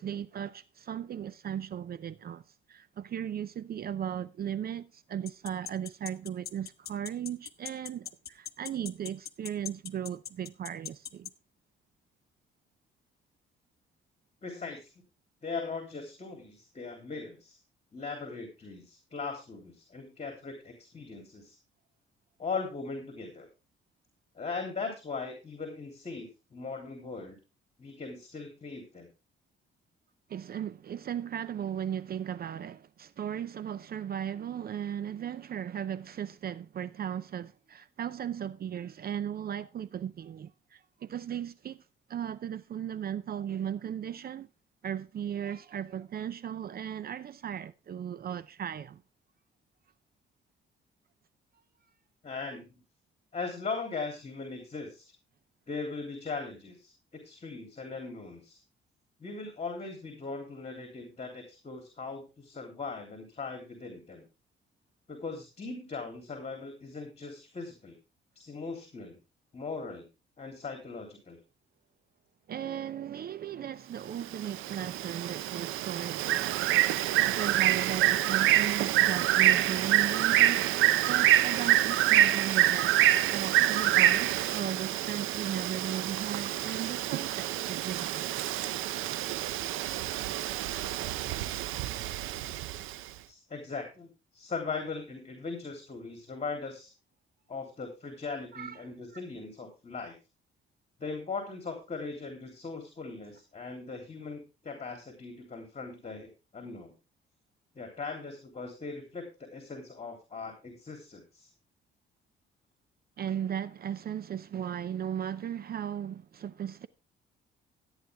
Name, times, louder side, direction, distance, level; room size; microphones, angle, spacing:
voice 1, 0.0-2.4 2.7-11.3 30.3-41.8 42.1-44.5 44.8-49.0 72.5-76.8 77.2-80.8 81.1-88.5 98.5-98.9 113.2-116.9, right 9 dB, 50° right, 0.6 m, -37 dB
sound 1, 5.3-11.3, left 10 dB, 50° left, 1.1 m, -40 dB
voice 2, 14.4-14.9 15.4-17.6 17.9-21.6 22.4-23.5 24.4-27.4 27.8-29.1 52.2-52.7 53.3-55.0 55.7-58.6 59.2-64.2 65.1-68.0 68.4-69.2 69.5-70.1 70.4-71.4 93.2-96.9 97.5-100.2 101.0-106.9 107.7-111.5, left 4 dB, 35° left, 3.3 m, -39 dB
Bird, 74.2-93.0, right 13 dB, 90° right, 0.7 m, -26 dB
14.0 x 9.2 x 3.5 m
cardioid pair, 90°, 20 cm